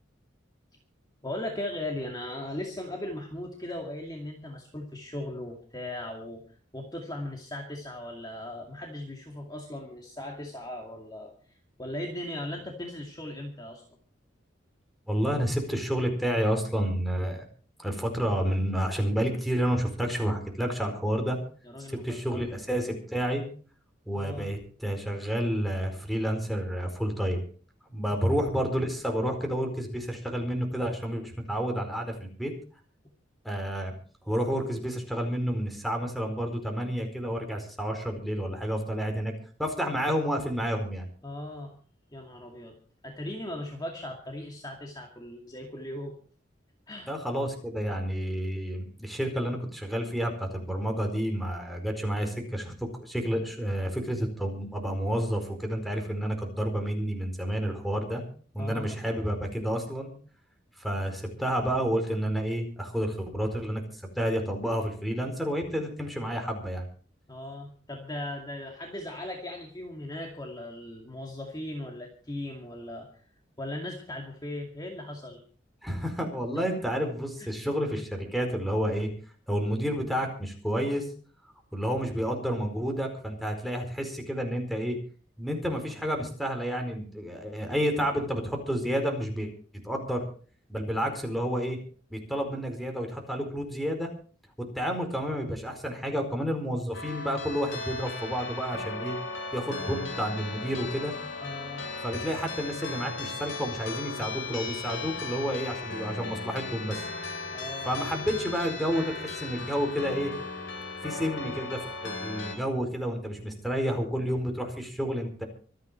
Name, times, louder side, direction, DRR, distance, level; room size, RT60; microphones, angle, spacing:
voice 1, 1.2-6.4 6.7-11.3 11.8-13.8 21.6-22.4 24.1-24.5 28.1-28.2 41.2-41.8 42.1-42.8 43.0-46.2 46.9-47.2 58.6-59.0 67.3-73.3 73.6-75.4 77.4-77.5 101.4-101.9 107.5-108.0, left 1 dB, 20° left, 1 dB, 2.3 m, -38 dB
voice 2, 15.1-17.5 17.8-21.4 21.9-23.4 24.1-27.4 27.9-32.5 33.4-33.9 34.2-39.3 39.6-41.1 47.1-58.2 58.5-60.1 60.8-66.9 75.8-79.1 79.5-81.1 81.7-85.0 85.4-89.5 89.8-90.2 90.7-91.8 92.1-94.1 94.7-99.1 99.5-101.1 102.0-107.0 107.8-110.3 111.0-115.4, equal, ahead, 4 dB, 4.5 m, -30 dB
sound 1, 96.9-112.6, left 3 dB, 75° left, 4.5 m, -37 dB
25.5 x 9.5 x 4.5 m, 0.42 s
head